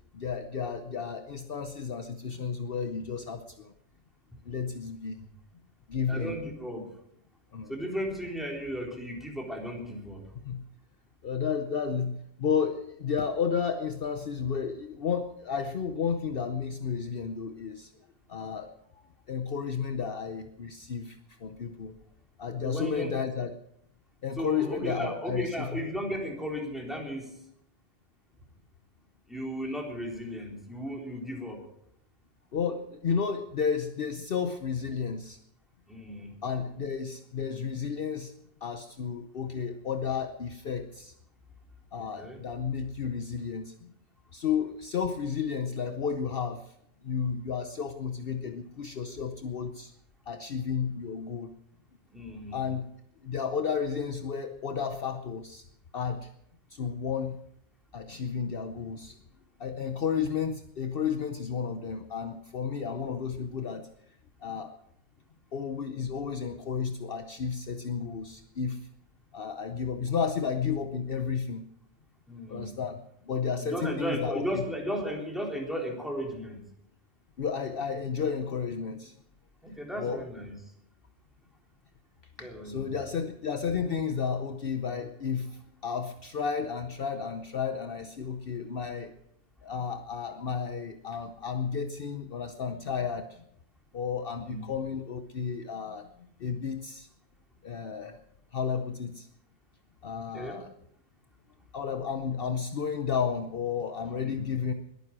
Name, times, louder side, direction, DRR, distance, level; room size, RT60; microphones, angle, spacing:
voice 1, 0.1-3.7 4.4-5.2 5.9-6.4 7.5-7.7 10.4-10.6 11.2-17.9 18.3-18.7 19.3-22.0 22.4-23.5 24.2-25.8 32.5-35.4 36.4-38.3 38.6-41.1 41.9-43.9 44.3-46.7 47.0-49.9 50.3-51.5 52.5-52.9 53.2-55.6 55.9-56.3 56.7-57.4 57.9-59.2 59.6-63.9 64.4-64.7 65.5-68.9 69.3-71.6 72.5-73.0 73.3-74.6 77.4-79.2 80.0-80.2 82.4-89.1 89.6-93.4 93.9-96.1 96.4-97.1 97.6-98.2 98.5-99.3 100.0-100.7 101.7-104.7, left 6 dB, 55° left, 8 dB, 1.0 m, -32 dB
voice 2, 6.1-6.8 7.7-10.2 22.6-23.2 24.4-27.3 29.3-31.6 35.9-36.4 42.0-42.4 52.1-52.7 72.3-72.8 73.6-76.6 79.6-80.6 82.4-82.9 94.4-94.6 100.3-100.6 104.2-104.5, equal, ahead, 0 dB, 3.7 m, -35 dB
21.0 x 9.6 x 6.0 m, 0.74 s
omnidirectional pair, 1.2 m